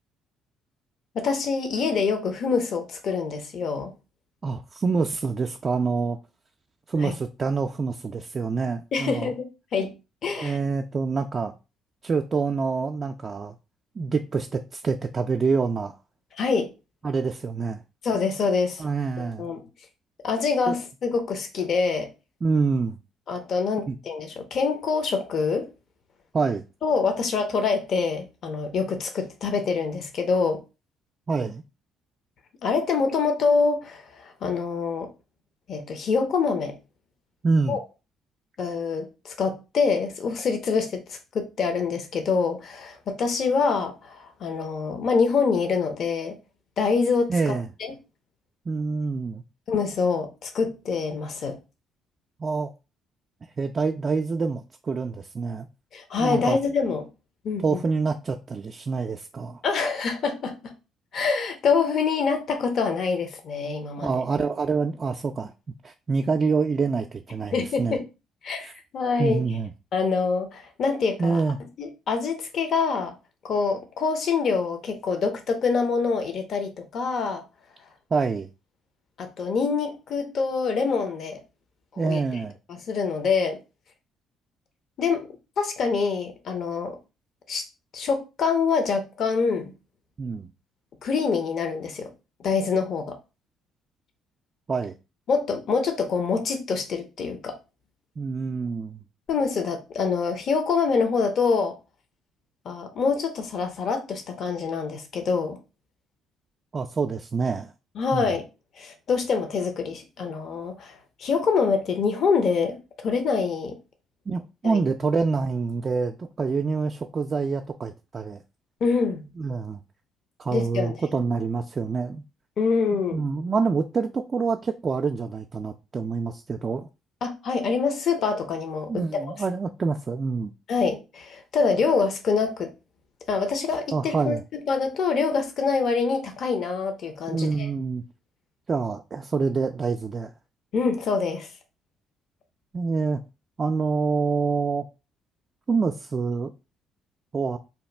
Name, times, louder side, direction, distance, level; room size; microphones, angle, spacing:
voice 1, 1.1-3.9 7.0-7.2 8.9-9.4 9.7-9.9 10.2-10.6 16.4-16.7 18.0-18.8 19.4-19.6 20.2-22.1 23.3-25.7 26.8-30.6 32.6-35.1 35.7-36.8 37.7-37.8 38.6-46.4 46.8-47.9 49.7-51.6 55.9-57.1 57.4-57.8 59.6-60.7 61.1-64.2 67.5-68.0 68.4-69.4 69.9-71.4 71.8-73.1 73.4-77.4 79.2-81.4 81.9-82.2 82.7-83.6 85.0-85.3 85.6-87.0 87.5-87.6 87.9-89.7 91.0-92.1 92.4-93.2 95.3-97.6 99.3-101.7 102.6-105.6 108.0-108.5 108.8-110.9 111.2-112.8 113.0-113.8 114.6-114.8 118.8-119.3 120.5-121.0 122.6-123.2 127.2-129.3 130.7-132.7 133.3-137.7 140.7-141.5, left 5 dB, 60° left, 0.7 m, -25 dB
voice 2, 4.4-6.2 6.9-9.3 10.4-11.6 12.0-13.6 14.0-15.9 17.0-17.8 18.8-19.5 20.7-20.8 22.4-23.0 23.9-24.0 26.3-26.6 31.3-31.6 37.4-37.8 47.3-47.7 48.7-49.4 52.4-52.7 53.6-55.7 56.2-56.6 57.6-59.6 64.0-65.5 65.8-68.0 68.6-68.7 69.2-69.7 71.2-71.6 78.1-78.5 82.0-82.6 90.2-90.5 94.7-94.9 98.2-99.0 106.7-107.7 108.1-108.3 114.3-118.4 119.4-119.8 120.4-122.2 122.9-126.9 128.9-130.5 133.9-134.4 137.3-138.0 138.7-140.3 142.7-143.2 143.6-144.9 145.7-146.5 147.3-147.6, right 4 dB, 40° right, 0.3 m, -26 dB
2.8 x 2.3 x 3.3 m
hypercardioid pair, 55°, 0 cm